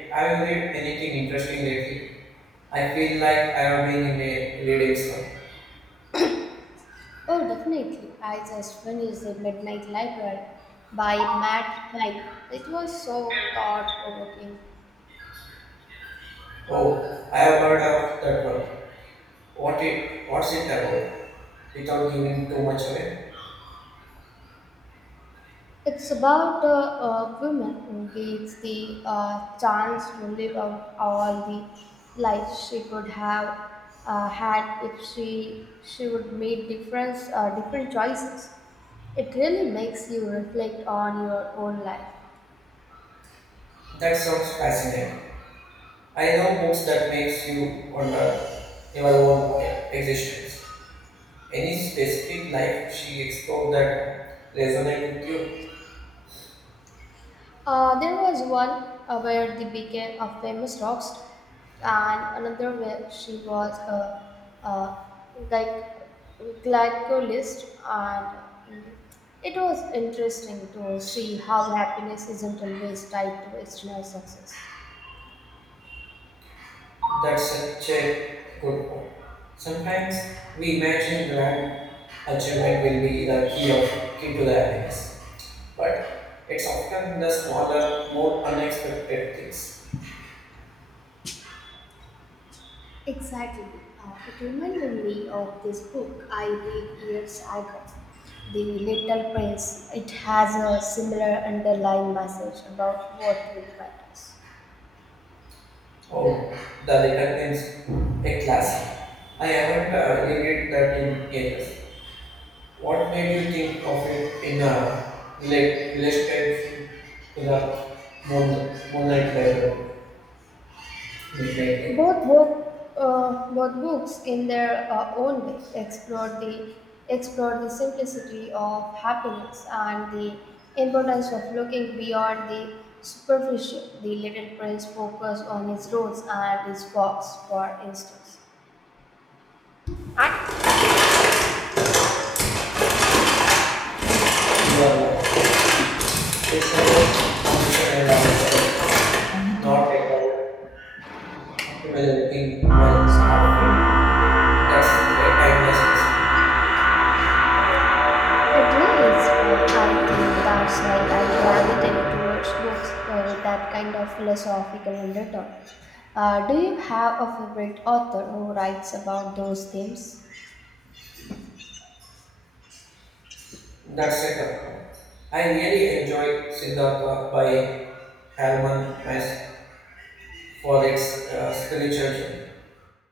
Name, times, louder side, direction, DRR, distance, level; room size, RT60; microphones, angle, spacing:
voice 1, 0.1-2.0 2.7-5.6 6.9-7.2 11.3-11.4 12.6-12.7 13.3-13.5 15.2-15.5 15.9-18.6 19.6-21.3 21.7-23.0 23.3-23.7 43.9-45.2 46.1-48.6 48.9-50.7 51.5-54.1 54.5-55.9 56.3-56.4 71.0-71.2 72.6-72.8 74.5-75.2 75.8-76.0 76.6-76.7 77.0-78.1 78.4-79.3 79.6-81.8 82.1-85.5 85.8-86.1 86.5-89.7 90.0-90.1 91.4-91.7 92.6-92.7 94.1-94.3 94.7-94.8 98.3-98.6 100.2-100.3 103.2-103.3 106.1-112.3 112.8-119.8 120.7-121.9 140.9-141.1 144.6-145.2 146.5-147.1 147.4-148.9 149.6-150.4 150.7-151.3 151.8-153.7 154.6-156.1 157.6-157.9 170.3-170.4 171.0-171.3 173.4-173.5 173.8-174.7 175.3-178.0 178.3-179.3 179.8-182.4, right 1 dB, 90° right, -7 dB, 1.0 m, -24 dB
voice 2, 7.3-10.4 10.9-11.6 11.9-14.6 25.9-31.6 32.2-33.5 34.0-35.5 35.8-38.5 39.2-42.0 57.7-58.8 59.1-61.1 61.8-64.1 64.6-64.9 65.3-65.7 66.4-68.4 68.7-68.9 69.4-74.2 74.5-74.6 89.9-90.0 91.2-91.4 93.1-97.8 98.5-103.9 104.2-104.3 121.9-122.5 123.0-126.6 127.1-130.4 130.7-132.7 133.0-138.4 139.9-140.3 143.8-145.1 145.7-147.1 147.7-148.1 149.3-150.2 151.0-152.0 153.6-154.0 158.5-170.4 171.3-171.8, left 2 dB, 35° left, 5 dB, 0.3 m, -27 dB
sound 1, 140.2-143.7 144.0-144.8 145.2-149.2, equal, ahead, 0.9 m, -20 dB
sound 2, 152.6-164.4, right 1 dB, 25° right, 0.7 m, -18 dB
3.5 x 2.6 x 2.4 m, 1.2 s
supercardioid pair, 60°, 0 cm